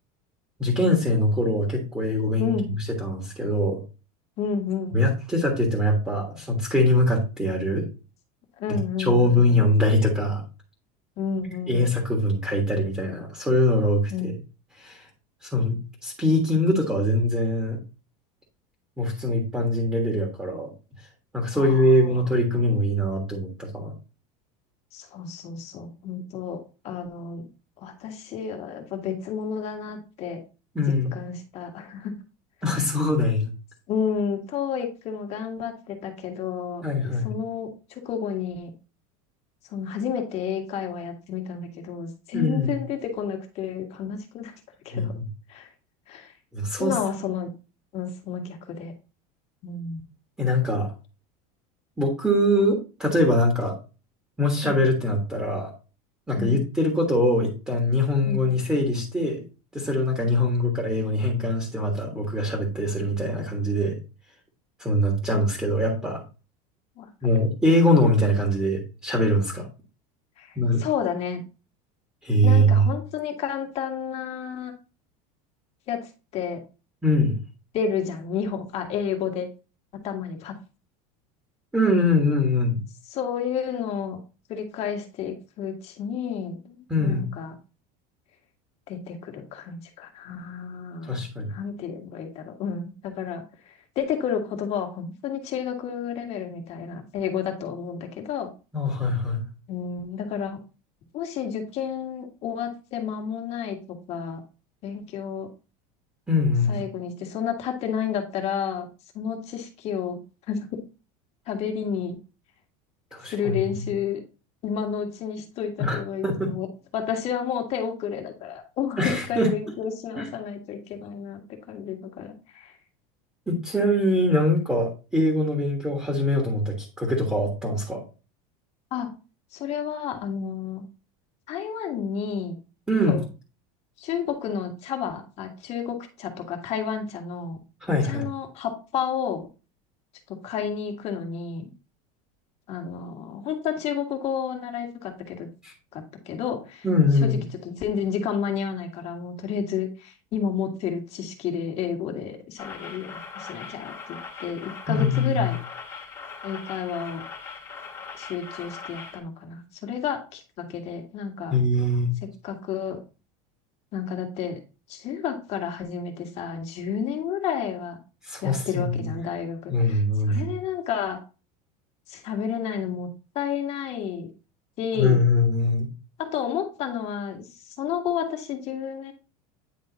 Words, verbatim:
受験生の頃は結構英語勉強うん、してたんですけど、うん、うん、やってたって言ってもやっぱ、その机に向かってやる、うん、うん、長文読んだりとか、うん、うん、英作文書いたりみたいな、そういうのが多くて、うん、その、スピーキングとかは全然、もう普通の一般人レベルやから、なんかそういう英語のああ、取り組みもいいなって思ったかな。そうそうそう、本当、あの、私はやっぱ別物だなって実うん。感した。あ、そうだよ。うん、トーイックも頑張ってたけど、そはいはい。の直後に、その初めて英会話やってみたんだけど、全然うん。出てこなくて悲しくなったけど、うん。でもそうっ今はす。その、うん、その逆で。うん、え、なんか、僕、例えばなんか、もし喋うん、るってなったら、なんか言っうん、てることを一旦日本語にうん、整理して、で、それをなんか日本語から英語に変換してまた僕が喋ったりするみたいな感じで、そうなっちゃうんですけど、やっぱ、わかる。もう英語脳みたいな感じで喋るんですか？なる。そうだね。へなんかえ。本当に簡単なやつってうん。出るじゃん。日本、あ、英語で頭にパッ。うんうんうんうん。そういうのを繰り返していくうちに、うん。なんか出てくる感じかな。確かに。なんて言えばいいんだろう。うん。だから、出てくる言葉は本当に中学レベルみたいな英語だと思うんだけど、あ、はいはうん、だから、もし受験終わって間もないとか、勉強い。うんうん。最後にして、そんな経ってないんだったら、その知識をあの喋りにする練確かに。習、今のうちにしといた方がいいと思う。私はもう手遅れだから、もう一回勉強し直さないといけないなって感じだから。ちなみになんか英語の勉強を始めようと思ったきっかけとかあったんですか？あ、それは、あの、台湾に、うん。そう、中国の茶葉、あ、中国茶とか台湾茶のお茶はいはい。の葉っぱをちょっと買いに行くのに、あの、本当は中国語を習いたかったけど、かったけど、うんうん。正直ちょっと全然時間間に合わないから、もうとりあえず今持ってる知識で英語で喋れるようにしなきゃって言って、1うんうヶ月ぐらん。い英会話を集中してやったのかな。それがきっかけで、なんえか、せえ。っかく、なんかだって、中学から始めてさ、じゅうねんぐらいはやってそうっするわけじゃん、よね。大学。うんうん。それでなんか、喋れないのもったいないうんし、うんうん。あと思ったのは、その後私じゅうねん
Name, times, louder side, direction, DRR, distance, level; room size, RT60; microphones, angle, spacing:
voice 1, 0.6-3.8 4.9-7.8 8.7-10.4 11.7-14.4 14.7-15.1 15.4-17.8 19.0-20.7 21.3-23.9 30.7-31.1 32.6-33.5 36.8-37.3 42.3-42.8 44.9-45.3 46.5-46.9 50.4-50.9 52.0-53.7 54.4-55.7 56.3-59.4 59.7-64.0 64.8-66.2 67.2-69.7 70.6-70.8 72.2-72.9 77.0-77.4 81.7-82.8 86.9-87.3 91.1-91.5 98.7-99.4 106.3-106.8 113.1-113.8 115.8-116.5 119.0-119.5 120.2-120.3 123.5-128.0 132.9-133.2 137.8-138.2 145.6-145.7 146.8-147.4 154.9-155.5 161.5-162.1 168.2-169.1 169.7-170.5 174.9-175.9, left 1 dB, 5° right, 1 dB, 1.5 m, -23 dB
voice 2, 2.4-2.7 4.4-5.0 8.6-9.6 11.2-11.8 14.1-14.3 21.5-22.2 24.9-27.5 27.8-30.4 31.1-32.2 33.9-38.7 39.7-44.5 44.9-45.2 45.5-45.7 46.1-46.3 46.8-47.5 47.9-48.9 49.6-50.0 54.6-54.8 56.4-56.6 58.3-58.5 67.0-67.1 67.4-67.5 70.4-71.4 72.4-74.7 75.9-76.6 77.7-79.5 79.9-80.6 83.1-84.2 84.5-87.6 88.9-91.2 91.5-98.5 99.7-100.6 101.1-104.4 104.8-105.5 106.7-108.9 109.1-110.2 110.5-110.8 111.5-112.2 113.2-114.2 114.6-116.7 116.9-122.7 128.9-129.1 129.5-130.9 131.5-132.6 133.1-133.2 134.0-137.6 138.0-139.5 140.4-141.7 142.7-145.5 145.9-146.9 147.2-147.4 147.6-155.6 156.4-157.2 158.1-161.6 162.2-163.0 163.9-164.6 164.9-168.0 168.4-170.0 170.3-171.2 172.1-173.1 173.4-174.3 174.8-175.2 176.2-179.1, left 7 dB, 35° left, 3 dB, 1.6 m, -31 dB
sound 1, 152.6-159.2, left 5 dB, 15° left, 1.4 m, -40 dB
9.5 x 3.7 x 4.0 m, 0.32 s
cardioid pair, 165°, 18 cm